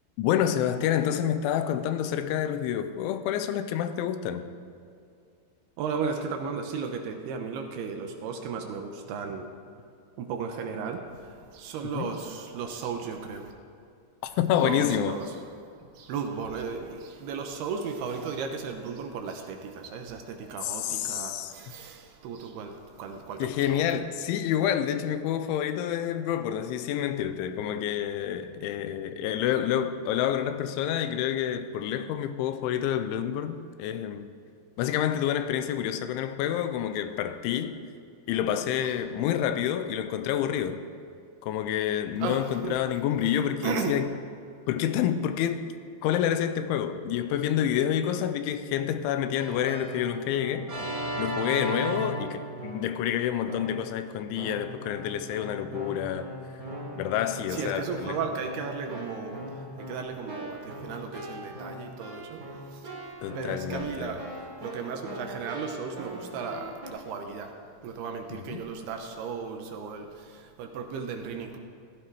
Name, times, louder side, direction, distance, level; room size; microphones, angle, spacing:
voice 1, 0.2-4.5 11.9-12.1 14.2-15.2 20.6-21.5 23.4-34.3 34.8-37.8 38.3-40.8 41.4-44.1 44.7-45.7 46.0-50.7 51.2-56.3 57.0-58.2 63.2-64.2 68.3-68.6, left 10 dB, 90° left, 3.1 m, -28 dB
voice 2, 5.8-9.4 10.2-11.0 11.6-13.4 14.6-15.3 16.1-16.8 17.2-19.6 19.9-20.2 20.5-20.8 21.1-21.3 22.2-22.7 23.0-23.8 38.8-38.9 42.2-42.8 43.6-44.0 57.5-59.3 59.9-62.2 63.4-64.2 64.6-67.5 67.8-70.0 70.6-71.6, right 6 dB, 75° right, 2.6 m, -34 dB
Keyboard (musical), 49.3-53.0 53.5-54.0 54.3-66.9, right 1 dB, 20° right, 3.0 m, -38 dB
16.0 x 12.0 x 4.8 m
omnidirectional pair, 5.3 m